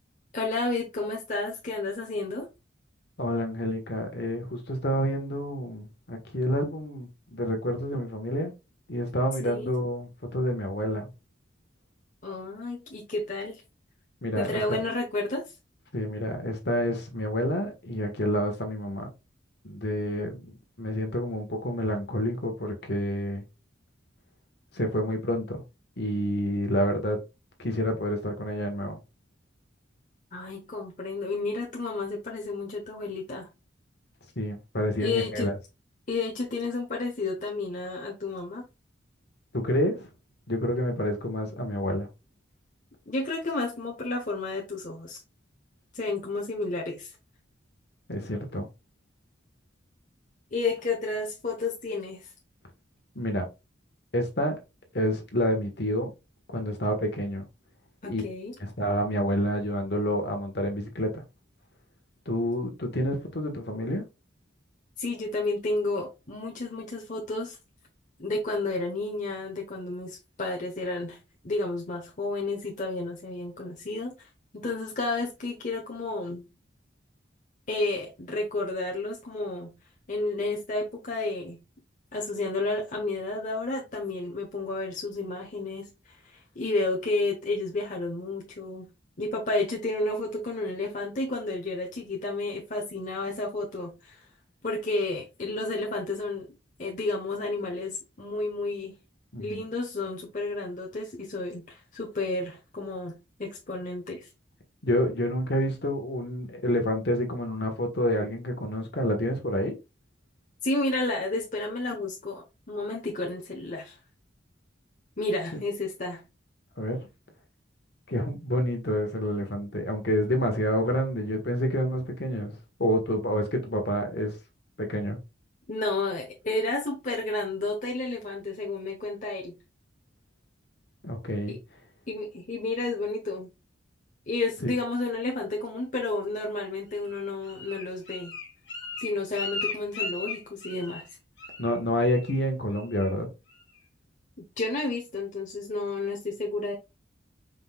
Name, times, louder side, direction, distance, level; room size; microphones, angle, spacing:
voice 1, 0.3-2.5 9.4-9.7 12.2-13.6 14.4-15.5 30.3-33.5 35.0-35.5 36.1-38.7 43.1-45.2 45.9-47.1 50.5-52.3 58.0-58.5 65.0-67.6 68.2-71.2 71.4-74.3 74.5-76.5 77.7-79.7 80.1-81.6 82.1-88.9 89.2-94.2 94.6-96.5 96.8-99.0 99.4-104.3 110.6-114.0 115.2-116.2 125.7-129.6 131.5-131.6 132.1-133.5 134.3-138.4 139.0-141.1 144.4-146.7, left 2 dB, 45° left, 1.1 m, -31 dB
voice 2, 3.2-8.5 8.9-11.1 14.2-14.8 15.9-19.1 19.6-23.4 24.7-25.6 26.0-27.2 27.6-29.0 34.4-35.5 39.5-40.1 40.5-42.1 48.1-48.7 53.1-53.4 54.1-54.5 54.9-56.1 56.5-57.5 58.0-58.2 58.6-61.2 62.3-64.0 99.3-99.6 104.8-109.7 116.8-117.1 118.1-124.3 124.8-125.2 131.0-131.6 134.6-134.7 141.6-143.3, equal, 60° left, 1.3 m, -28 dB
Bird, 137.0-141.1 141.4-141.8 142.0-142.4 142.7-143.1 143.5-143.6, left 3 dB, 75° left, 1.7 m, -36 dB
5.1 x 3.9 x 2.3 m
head